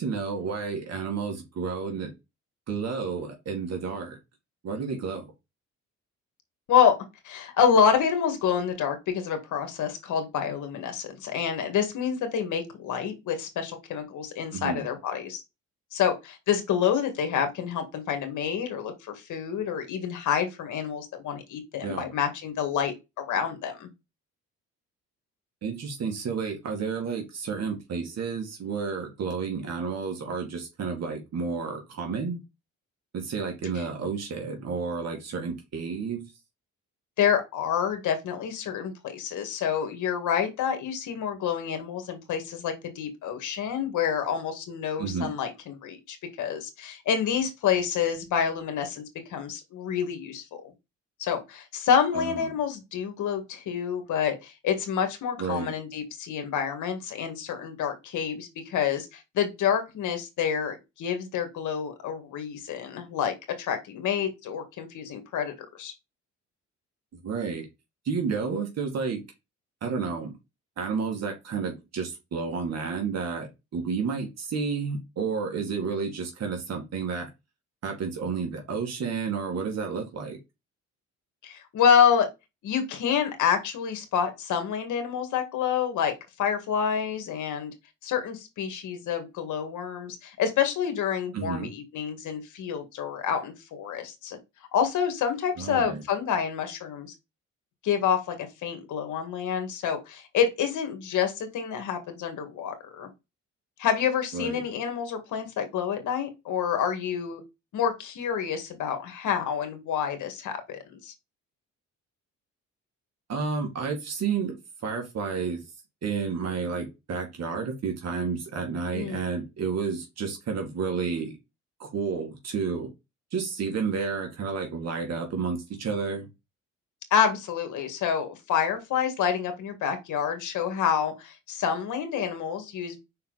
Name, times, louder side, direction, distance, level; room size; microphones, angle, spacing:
voice 1, 0.0-2.1 2.7-4.2 4.6-5.3 14.5-14.8 21.8-22.1 25.6-32.4 33.1-36.2 45.0-45.3 52.1-52.5 55.4-55.7 67.1-67.7 68.1-69.2 69.8-70.3 70.8-77.3 77.8-80.4 91.3-91.7 95.6-96.0 104.3-104.6 113.3-114.6 114.8-115.6 116.0-121.3 121.8-122.9 123.3-126.3, right 5 dB, 60° right, 2.2 m, -31 dB
voice 2, 7.2-15.4 15.9-23.9 37.2-49.0 49.3-50.7 51.2-65.9 81.4-82.3 82.6-86.1 86.4-87.7 88.0-94.4 94.7-97.1 97.8-103.1 103.8-107.4 107.7-111.1 118.9-119.2 127.1-133.0, left 7 dB, 80° left, 1.9 m, -28 dB
5.5 x 4.5 x 4.0 m
cardioid pair, 90°, 30 cm